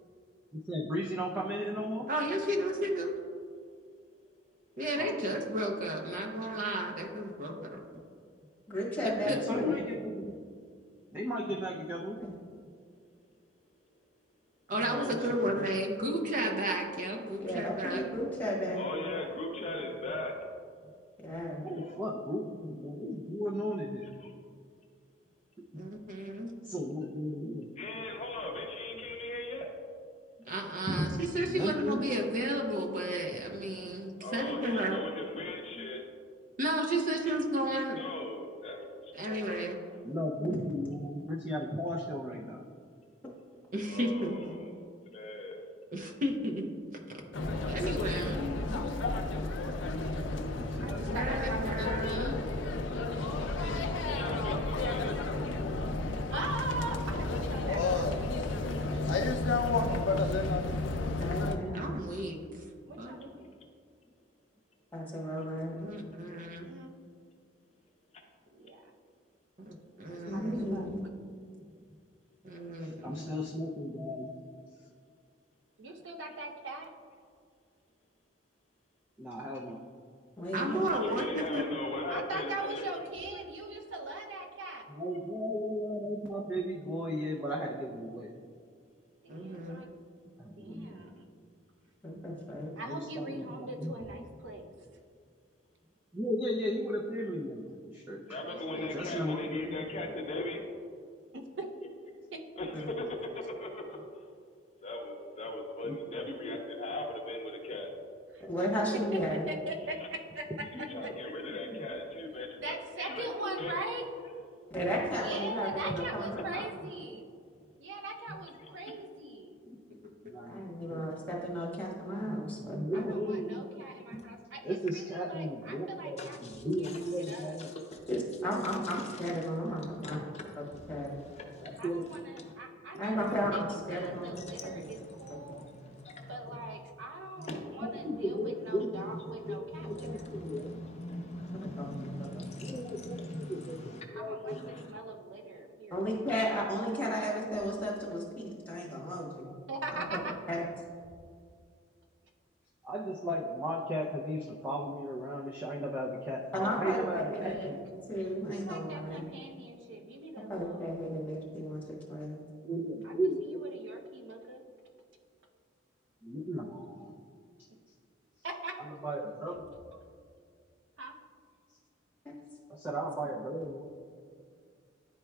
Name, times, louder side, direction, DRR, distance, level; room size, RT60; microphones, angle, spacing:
voice 1, 0.5-2.1 5.0-5.2 9.2-10.5 11.1-12.2 14.8-15.6 18.6-18.8 19.8-19.9 21.6-24.1 25.7-25.9 26.6-27.7 30.9-31.2 31.5-32.1 33.6-34.3 35.8-35.9 40.0-42.6 50.6-51.3 70.1-70.4 72.8-74.3 79.2-79.8 84.9-88.3 90.4-91.1 92.8-94.1 96.1-98.2 98.7-99.8 105.8-105.9 110.7-111.1 111.4-111.8 119.7-119.8 120.2-121.1 122.3-124.3 124.6-127.7 131.6-132.2 136.5-136.7 137.8-139.0 139.5-140.7 142.6-144.6 152.8-157.9 158.4-158.6 162.6-163.6 166.2-167.1 168.8-170.0 172.7-173.9, equal, 10° right, -3 dB, 0.5 m, -36 dB
voice 2, 2.1-3.1 4.8-7.8 9.0-9.4 14.7-18.0 25.8-26.5 30.4-35.0 36.6-38.0 39.1-39.8 43.7-44.5 45.9-46.7 47.7-48.5 51.1-52.4 61.7-62.6 63.0-63.2 65.8-66.7 69.6-70.7 72.4-73.2 80.5-81.6 89.3-89.8, right 1 dB, 45° right, 2 dB, 0.7 m, -33 dB
voice 3, 8.7-9.8 12.2-12.3 17.4-18.8 21.2-21.7 47.5-47.7 48.7-49.3 61.2-62.0 64.9-65.7 70.3-71.0 80.4-80.8 92.0-92.7 108.5-109.5 114.7-116.6 120.5-123.1 128.1-130.2 130.5-131.1 133.0-134.8 135.5-135.6 141.5-142.3 145.9-149.5 149.9-150.2 150.5-150.6 156.5-157.7 158.1-159.3 160.4-162.4 172.2-172.4 172.9-173.0, equal, 10° left, -5 dB, 1.3 m, -34 dB
voice 4, 18.7-20.3 21.7-21.9 24.2-24.3 27.8-29.7 30.9-31.1 34.2-36.0 37.9-39.6 43.9-44.6 45.1-45.7 54.0-55.2 66.4-66.5 80.9-82.9 98.3-100.7 102.6-104.0 104.8-107.9 110.7-113.8 115.4-115.5 118.8-118.9 126.2-126.9 127.6-128.0 128.8-129.4 130.0-131.8 132.4-132.5 133.4-133.5 133.9-136.8 137.4-137.7 138.7-144.1 144.5-144.9, left 2 dB, 35° left, 2 dB, 0.7 m, -40 dB
sound 1, 47.3-61.6, left 2 dB, 90° left, 0.5 m, -32 dB
voice 5, 50.8-51.8 56.3-59.1 60.2-60.8 62.8-63.6 66.6-67.0 68.5-68.9 70.1-70.9 75.8-76.9 82.1-84.9 89.2-89.9 90.6-91.3 92.7-94.7 98.5-98.9 101.3-101.7 102.3-102.4 108.3-108.5 109.5-110.4 110.8-111.1 112.6-114.1 115.1-117.2 117.8-119.6 122.9-126.6 127.3-127.6 131.8-135.6 136.3-140.2 144.2-144.5 144.9-146.0 149.7-150.3 157.1-157.7 158.5-160.9 163.0-163.1 163.4-164.6 168.4-168.7 171.0-171.1, right 2 dB, 80° right, 3 dB, 0.7 m, -41 dB
10.5 x 4.3 x 2.3 m, 2.1 s
head